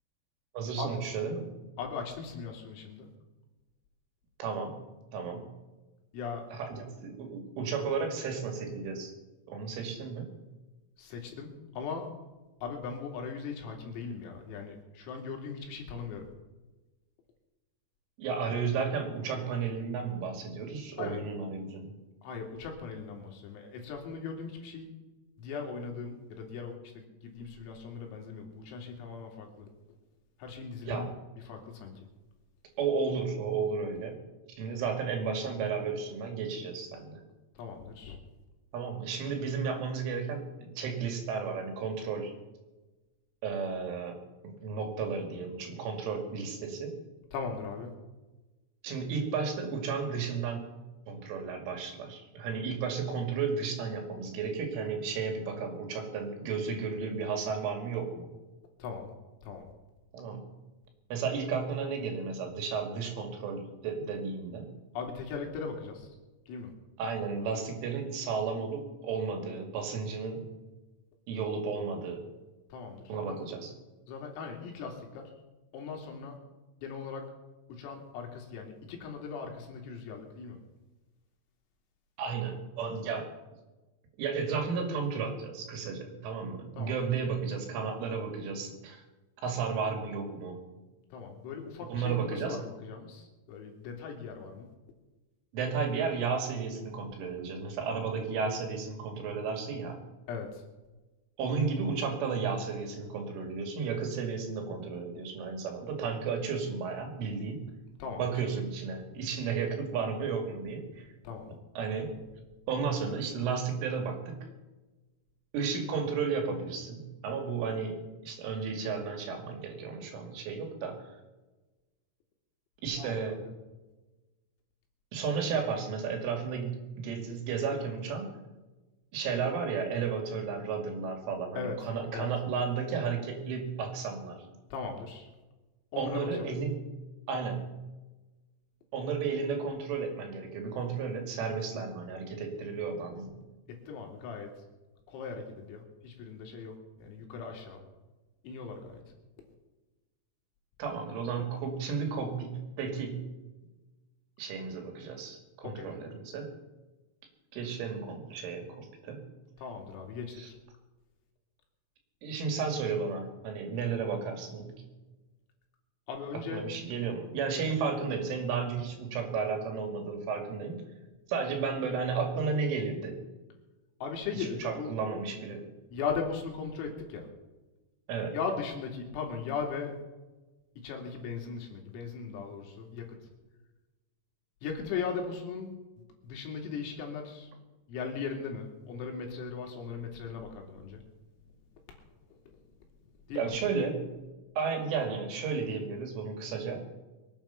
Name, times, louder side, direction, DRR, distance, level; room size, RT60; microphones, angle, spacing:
voice 1, 0.5-1.5 4.4-4.8 5.1-5.5 6.5-9.1 9.5-10.3 18.2-21.9 30.8-31.1 32.8-34.2 34.6-37.2 38.7-42.3 43.4-47.0 48.8-50.7 51.1-58.3 60.1-60.4 61.1-64.7 67.0-70.5 71.3-72.3 73.1-73.7 82.2-83.3 84.2-89.0 89.4-90.6 91.9-92.6 95.5-100.0 101.4-107.7 108.2-111.1 111.8-112.2 112.7-114.5 115.5-121.2 122.8-123.4 125.1-128.4 129.1-134.5 136.0-136.8 137.3-137.7 138.9-143.3 150.8-153.2 154.4-156.5 157.5-159.2 160.4-160.5 162.2-164.8 166.5-170.8 171.3-173.1 174.3-175.7 178.1-178.4 193.3-194.0 194.6-196.8, right 5 dB, 70° right, 4 dB, 4.7 m, -33 dB
voice 2, 1.8-3.1 6.1-6.5 11.0-12.1 12.6-16.3 21.0-21.2 22.2-24.9 25.4-29.7 30.4-31.1 31.4-32.0 37.6-38.2 47.3-47.9 58.8-59.1 59.4-59.7 65.0-66.1 66.5-66.7 72.7-73.4 74.1-75.3 75.7-76.4 76.8-77.3 77.7-80.6 86.8-87.0 91.1-94.7 100.3-100.6 108.0-108.5 111.3-111.6 123.0-123.5 131.6-132.3 134.7-135.3 135.9-136.5 143.7-144.5 145.1-147.8 148.4-149.0 155.6-155.9 159.6-160.6 166.1-166.7 174.0-174.9 175.9-177.3 178.3-180.0 180.8-183.1 184.6-185.7 186.0-187.5 187.9-191.0 192.3-192.6 193.0-193.5, left 5 dB, 80° left, 1 dB, 5.3 m, -39 dB
24.0 x 9.2 x 5.8 m, 1.1 s
omnidirectional pair, 6.0 m